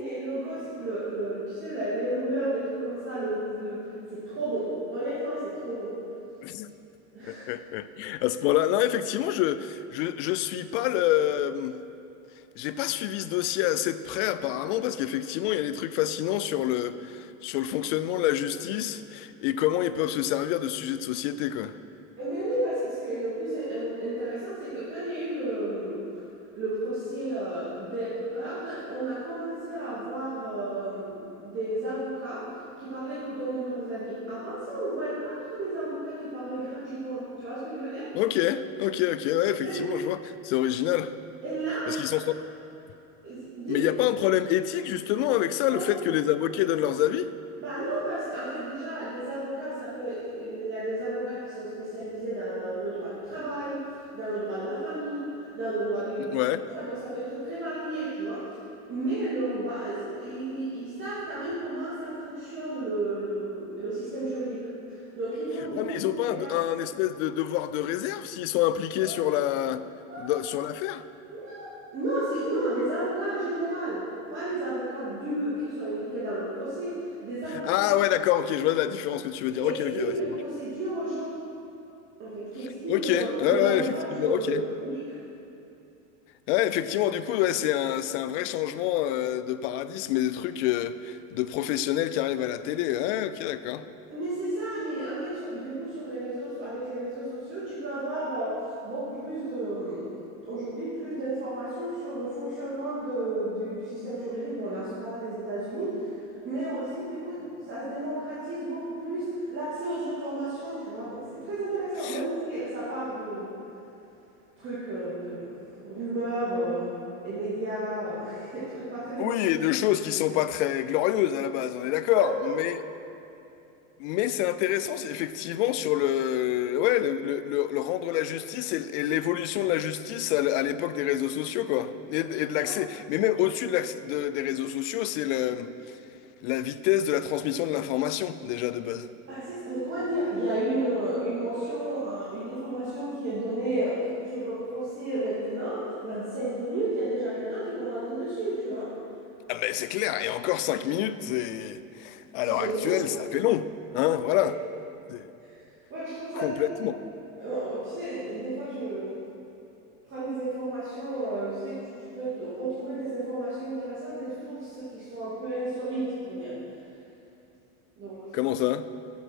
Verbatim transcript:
Et logo, le le tu sais, la les rouleurs, les trucs comme ça, le le c'est trop bon. Dans les fins, c'est trop bon. À ce point-là, non, effectivement, je, je, je suis pas le. J'ai pas suivi ce dossier assez de près, apparemment, parce qu'effectivement, il y a des trucs fascinants sur le, sur le fonctionnement de la justice et comment ils peuvent se servir de sujets de société, quoi. Eh mais oui, parce que ce qui est le plus in- intéressant, c'est que quand il y a eu le, le procès euh, d'Ed Hearn, on a commencé à avoir euh, des avocats qui parlaient pour donner leurs avis. Avant ça, on ne voyait pas trop des avocats qui parlaient gratuitement. Tu vois ce que je veux dire? Ok, ok, ok, ouais, effectivement, je vois. C'est original. Et Parce qu'ils là, sont. Mais il n'y a pas un problème éthique, justement, avec ça, le fait que les avocats donnent leurs avis? bah non, parce qu'en fait, déjà, des avocats, ça peut, il y a des avocats qui sont spécialisés dans le droit du travail, dans le droit de la famille, dans le droit de Ouais. l'immobilier, ça peut, ça peut être très varié, tu vois. Mais leur base, ils, ils savent quand même comment ça fonctionne le, le, le système juridique. Donc, ils vont Ouais, mais ils donner n'ont pas des un, un espèce de devoir de réserve s'ils sont impliqués sur la, dans- sur l'affaire? non, c'est non, des avocats en général, pas les avocats du, qui sont impliqués dans le procès, des avocats Ah ouais, d'accord, ok, je vois la différence que tu veux dire. qui Ok, ok, ouais, expliquent ça les marche. procédures aux gens, en fait, qui Ok, expliquent ouais, le, le ouais, effectivement, ok. langage juridique. Ouais, effectivement, du coup, ouais, c'est un, c'est un vrai changement euh, de paradigme et des trucs euh, de professionnels qui arrivent à la télé. Ouais, ok, d'accord. Mais c'est ça, mais en fait, sur- du coup, sur les réseaux, avec les réseaux sociaux, tu peux avoir euh, beaucoup plus de, aujourd'hui, plus d'informations sur le fonctionnement de- de- du système juridique. Bon, là, ce cas, les États-Unis, mais aussi, du coup, ça démocratise beaucoup plus l'accès aux informations, tu vois. Donc, c'est très intéressant, même si ça part de trucs, euh, de rumeurs euh, et médias, des trucs pas très Oui, et de positifs. choses qui sont pas très glorieuses à la base, on est d'accord. Mais Mais c'est intéressant, c'est effectivement sur le, ouais, le, le- le- le rendre la justice et, et l'évolution de la justice à, l- à l'époque des réseaux sociaux, quoi, et, de et de l'accès. Mais même au-dessus de l'accès de- des réseaux sociaux, c'est le, la vitesse de la transmission de l'information déjà de base. Bah, c'est- euh, comment dire, il y a une, euh, une mention, euh, une information qui est donnée euh, sur le procès maintenant, dans cinq minutes, il y a déjà quelqu'un qui commente dessus, tu vois. Ah ben c'est clair, et encore cinq minutes, c'est à l'heure C'est long. actuelle, ça fait long, hein, voilà. C'est- Ouais, c'est pour ça que, Complètement. euh, tu sais, des fois, je prends des informations, euh, tu sais, tu, tu peux te retrouver des informations intéressantes, des sources qui sont un peu insolites, pour dire. Donc, Comment ça?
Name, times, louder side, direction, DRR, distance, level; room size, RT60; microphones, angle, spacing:
voice 1, 0.0-5.9 7.1-7.5 22.2-26.0 26.6-38.1 39.6-39.9 41.4-42.0 43.2-43.8 45.7-45.9 47.6-53.8 54.1-55.3 55.5-56.4 56.7-58.5 58.9-65.9 66.2-66.5 69.0-69.2 70.1-70.3 71.3-77.9 78.3-78.4 79.5-81.3 82.2-85.1 94.1-100.2 100.5-106.1 106.4-113.5 114.6-115.5 115.8-116.9 117.2-119.4 122.1-122.6 132.6-132.7 139.3-148.9 152.4-153.1 154.4-154.5 155.9-156.5 156.8-156.9 157.4-159.2 160.1-166.5 168.0-168.5, right 1 dB, 30° right, -9 dB, 2.5 m, -32 dB
voice 2, 7.3-11.8 12.6-21.8 38.1-40.2 40.4-41.1 41.9-42.4 43.7-47.3 56.2-56.6 65.7-69.8 70.2-71.1 77.5-80.1 82.9-84.6 86.5-93.8 112.0-112.2 119.2-122.8 124.0-135.7 136.4-139.1 149.5-154.5 155.1-155.3 156.3-157.0 168.3-168.8, left 12 dB, 60° left, 14 dB, 0.6 m, -27 dB
8.2 x 7.4 x 6.2 m, 2.8 s
supercardioid pair, 110°, 40 cm